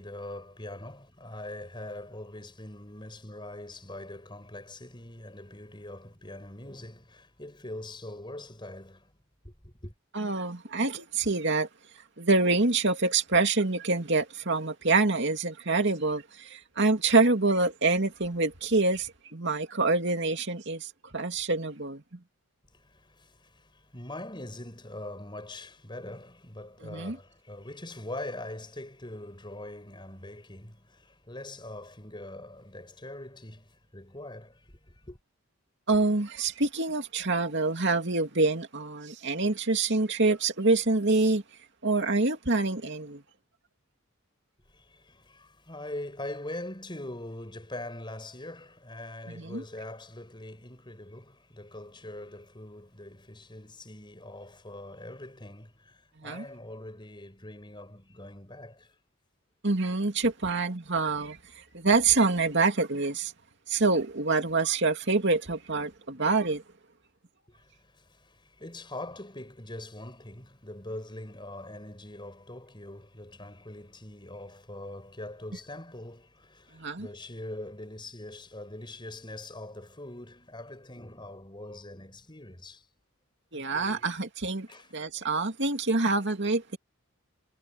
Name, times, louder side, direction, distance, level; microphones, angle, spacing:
voice 1, 0.0-9.1 9.4-9.9 22.7-35.2 44.7-59.0 67.5-82.9 83.5-84.1 84.7-84.9, left 1 dB, 20° left, 5.6 m, -43 dB
voice 2, 10.1-11.7 12.2-22.0 26.8-27.2 35.9-41.4 41.8-43.2 49.3-49.6 56.2-56.4 59.6-63.3 63.7-66.6 76.7-77.1 83.5-84.7 84.9-86.8, right 3 dB, 55° right, 2.6 m, -26 dB
head